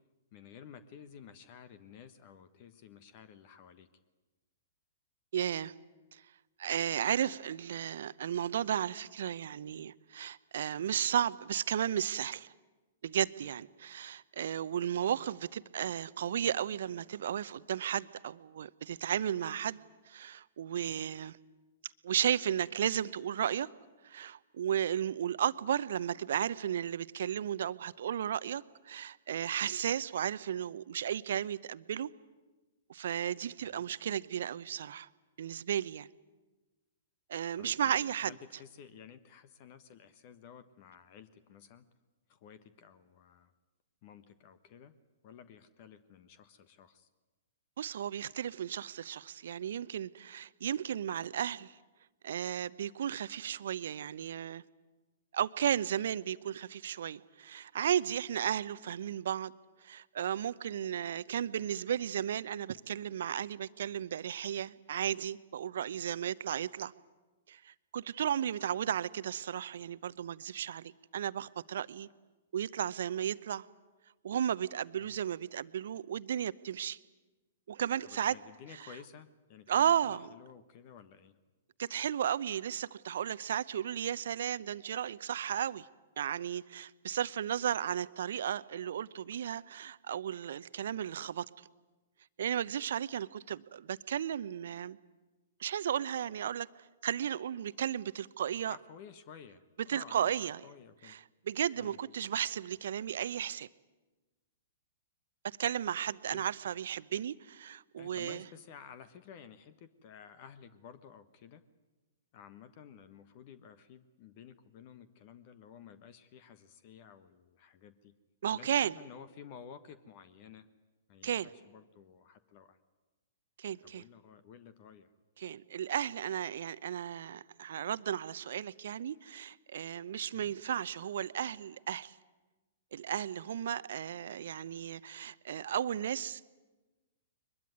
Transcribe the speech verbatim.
من غير ما تأذي مشاعر الناس أو تأذي مشاعر اللي حواليكِ. ياه! آآ عارف ال الموضوع ده على فكرة يعني آآ مش صعب، بس كمان مش سهل، بجد يعني. آآ والمواقف بتبقى قوية أوي لمّا تبقى واقف قدّام حد أو بتتعامل مع حد و وشايف إنك لازم تقول رأيك، والم والأكبر لمّا تبقى عارف إن اللي بتكلمه ده أو هتقول له رأيك آآ حساس وعارف إنه مش أي كلام يتقبله، فدي بتبقى مشكلة كبيرة أوي بصراحة، بالنسبة لي يعني. آآ مش طيب مع أنتِ أي هل حد. بتحسي يعني أنتِ حاسة نفس الإحساس دوّة مع عيلتِك مثلًا، إخواتِك أو آه، مامتِك أو كده، والّا بيختلف من شخص لشخص؟ بُص، هو بيختلف من شخص لشخص، يعني يمكن يمكن مع الأهل آآ بيكون خفيف شوية يعني آه، أو كان زمان بيكون خفيف شوية، عادي إحنا أهل وفاهمين بعض. آآ ممكن آه، كان بالنسبة لي زمان أنا باتكلم مع أهلي باتكلم بأريحية عادي، باقول رأيي زي ما يطلع يطلع. كنت طول عمري متعودة على كده الصراحة يعني برضه ما اكذبش عليك، أنا باخبط رأيي ويطلع زي ما يطلع، وهُم بيتقبلوه إمم. زي ما بيتقبلوه والدنيا بتمشي، وكمان طب ساعات كانت الدنيا كويسة؟ يعني كانت الدنيا آه. حلوة وكده والّا إيه؟ كانت حلوة أوي، لسه كنت هاقول لك ساعات يقولوا لي: "يا سلام! ده أنتِ رأيِك صح أوي." يعني بصرف النظر عن الطريقة اللي قُلته بيها أو ال الكلام اللي خبطته، لإني ما اكذبش عليكِ أنا كنت ب باتكلم مش عايزة أقولها يعني أقول لك خلّينا نقول بنتكلم بتلقائية بعفوية شوية، آه، بتلقائية، بعفوية وكده. بجد ما إمم. كنتش باحسب لكلامي أي حساب، باتكلم مع حد أنا طيب عارفة بيحبني آآ و طب بس بس على فكرة يعني حتّة آه، أهلِك برضه أو كده، عامةً المفروض يبقى في بينِك وبينهم الكلام ده، اللي هو ما يبقاش في حساسية أو الحاجات دي، ما هو والّا أنتِ كان، شايفة إن هو في مواقف معيّنة ما كان، ينفعش برضه حتى لو أهل؟ كان، طب وإيه كان. اللي غ وإيه اللي اتغيّر؟ كان الأهل أنا يعني أنا ع رَدًا على سؤالك يعني آآ مش ما إمم. ينفعش، هو الأهل أهل، الأهل هم آآ يعني آآ أول ناس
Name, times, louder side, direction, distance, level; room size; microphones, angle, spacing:
voice 1, 0.3-3.9 33.6-33.9 37.6-41.8 42.3-43.5 44.0-44.9 45.2-47.1 75.0-75.2 78.0-81.4 98.7-99.6 99.9-101.1 101.8-102.0 106.3-106.7 108.0-111.6 112.3-118.2 118.5-120.7 121.1-122.8 123.8-125.1 130.3-130.5, left 8 dB, 45° left, 1.3 m, -53 dB
voice 2, 5.3-5.7 6.1-6.2 6.6-12.5 13.0-21.4 22.0-23.7 24.0-32.1 32.9-35.1 35.4-36.1 37.3-38.3 47.8-51.7 52.2-54.6 55.3-59.5 59.8-66.9 67.5-72.1 72.5-73.7 74.2-77.0 77.7-78.4 79.7-80.3 81.8-85.9 86.2-91.5 92.4-95.0 95.6-96.7 97.0-98.8 99.9-100.6 101.0-103.7 105.4-108.4 118.4-119.0 121.2-121.5 123.6-124.0 125.4-132.1 132.9-136.4, right 9 dB, 60° right, 0.7 m, -34 dB
22.5 x 21.5 x 9.5 m
figure-of-eight pair, 110°, 0 cm